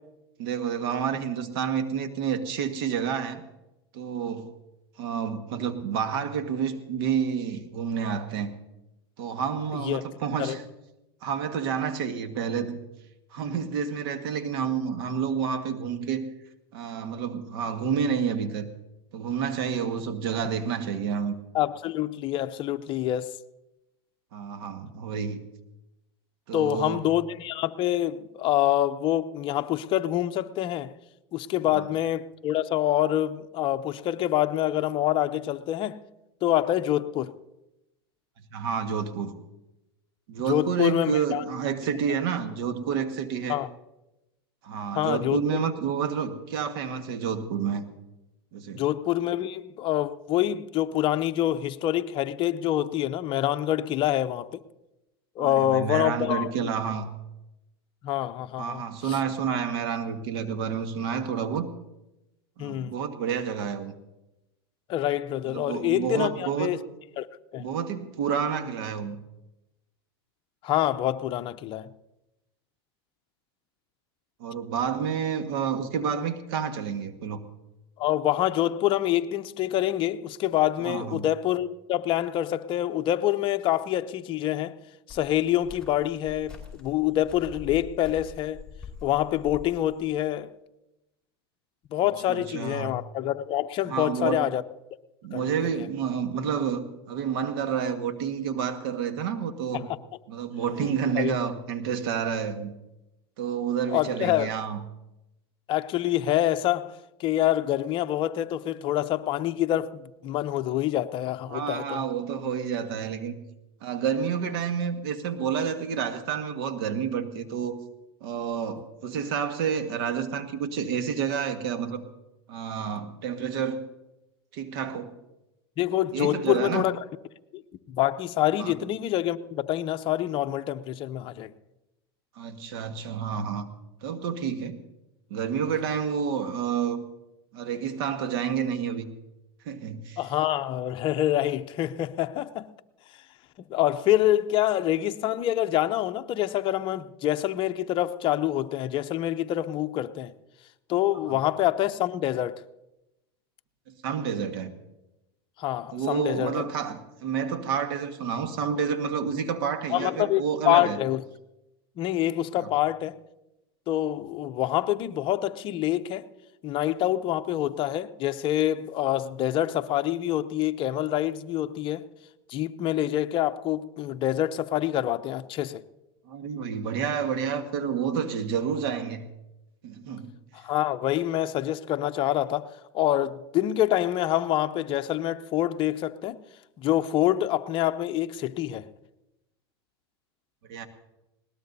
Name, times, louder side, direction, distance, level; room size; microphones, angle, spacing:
voice 1, 0.4-3.4 3.9-4.5 5.0-8.5 9.2-10.6 11.2-12.8 13.3-16.3 16.7-18.7 19.1-21.4 24.3-25.4 26.5-27.0 31.7-31.9 38.5-39.3 40.3-43.6 44.6-47.8 48.5-48.8 55.4-57.1 58.6-61.7 62.6-63.9 65.5-66.7 67.6-69.2 74.4-77.4 80.8-81.2 92.3-92.9 93.9-94.5 95.2-99.9 100.3-102.7 103.4-104.8 111.5-113.3 113.8-117.8 118.2-122.0 122.5-123.8 124.5-125.1 126.1-126.9 128.6-128.7 132.4-133.7 134.0-134.8 135.3-137.0 137.5-139.1 139.6-140.2 151.3-151.4 153.9-154.7 155.9-161.0 162.6-162.7 176.3-179.2 179.8-180.3 190.7-190.9, right 7 dB, 65° right, 1.6 m, -29 dB
voice 2, 21.5-23.4 26.5-30.9 31.3-36.0 36.4-37.3 40.5-41.4 43.5-43.7 44.9-45.6 48.8-54.6 55.4-56.7 58.0-58.8 62.6-62.9 64.9-66.8 67.2-67.3 67.5-67.7 70.6-71.9 78.0-84.8 85.1-88.6 89.0-90.5 91.9-94.7 95.3-95.7 99.7-100.0 100.7-101.3 103.9-104.5 105.7-112.0 125.8-127.0 127.5-127.6 127.9-131.5 140.2-142.7 143.6-150.3 150.9-152.6 155.6-156.7 159.9-161.2 162.0-163.2 163.9-166.3 166.6-172.0 172.5-175.8 180.5-186.4 186.8-188.9, left 13 dB, 40° left, 0.7 m, -26 dB
Cricket, 85.1-90.3, left 6 dB, 5° left, 4.8 m, -44 dB
20.5 x 18.5 x 2.7 m
hypercardioid pair, 110°, 13 cm